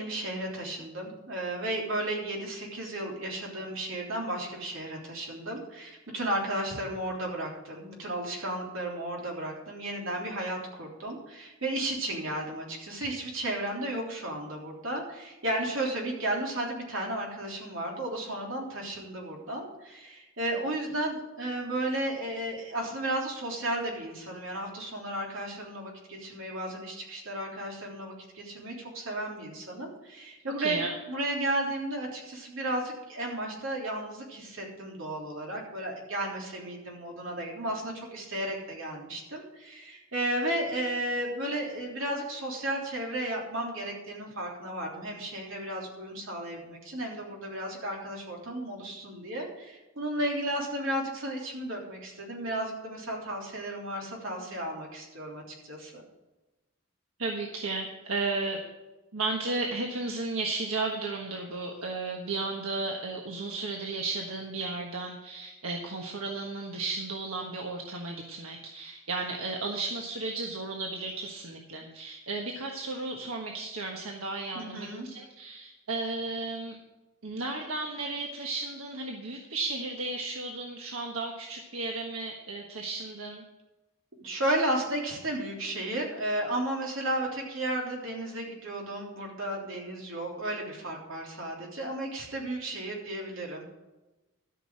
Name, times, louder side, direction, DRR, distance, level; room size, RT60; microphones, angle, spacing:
voice 1, 0.0-30.8 31.1-56.0 74.6-75.1 84.2-93.6, right 1 dB, 65° right, -1 dB, 3.5 m, -33 dB
voice 2, 30.6-31.0 57.2-58.6 59.1-76.8 77.2-83.4, right 3 dB, 85° right, 0 dB, 1.4 m, -34 dB
13.5 x 6.2 x 7.5 m, 1.1 s
head